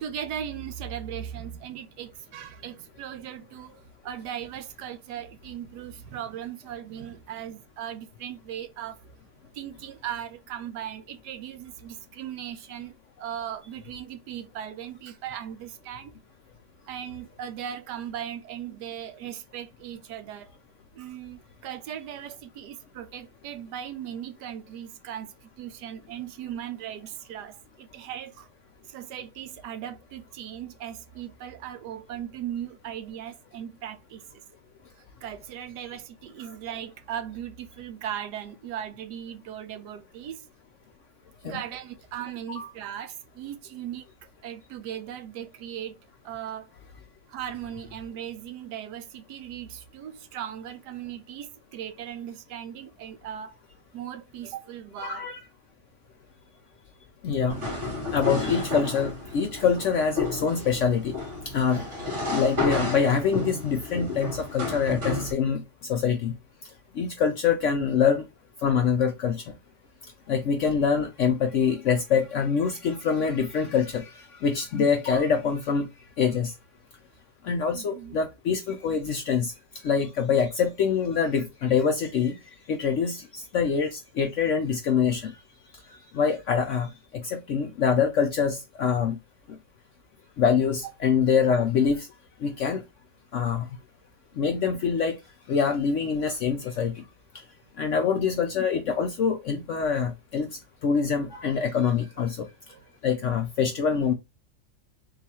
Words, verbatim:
together in celebrations, and it ex- exposure to a diverse culture. It improves problem solving as a different way of thinking are combined. It reduces discrimination uh, between the people when people understand and uh, they are combined and they respect each other. Mm, cultural diversity is protected by many countries' constitution and human rights laws. It helps societies adapt to change as people are open to new ideas and practices. Cultural diversity is like a beautiful garden. You already told about this Yeah. garden with uh, many flowers, each unique. Uh, together, they create a harmony. Embracing diversity leads to stronger communities, greater understanding, and a more peaceful world. Yeah, about each culture. Each culture has its own speciality. Uh, like we are- by having these different types of culture at the same society, each culture can learn from another culture. Like we can learn empathy, respect, and new skill from a different culture, which they are carried upon from ages. And also the peaceful coexistence. Like by accepting the dif- diversity, it reduces the hate- hatred and discrimination by ad- uh, accepting the other cultures' um, values and their uh, beliefs, we can uh, make them feel like we are living in the same society. And about this culture, it also help, uh, helps tourism and economy also, like uh, festival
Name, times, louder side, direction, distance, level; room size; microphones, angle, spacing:
voice 1, 0.0-9.0 9.5-12.9 13.2-16.2 16.9-20.5 20.9-28.5 28.9-34.4 35.2-40.5 41.4-44.1 44.4-46.0 46.2-46.7 47.3-53.6 53.9-55.3 58.2-58.4 77.7-78.2 97.8-98.3 102.2-102.4 102.7-102.9, right 10 dB, 80° right, 1.2 m, -38 dB
voice 2, 55.0-55.4 57.2-57.6 58.1-61.1 61.5-61.8 62.3-66.3 67.0-68.2 68.6-69.5 70.3-75.9 76.2-76.5 77.4-79.5 79.8-82.4 82.7-85.3 86.1-86.9 87.2-89.2 90.4-92.1 92.4-92.8 93.3-93.7 94.4-95.2 95.5-97.0 97.8-100.5 100.8-102.5 103.0-104.1, left 6 dB, 70° left, 0.7 m, -25 dB
sound 1, 57.5-65.3, left 2 dB, 35° right, 2.2 m, -32 dB
3.9 x 2.4 x 4.1 m
omnidirectional pair, 1.8 m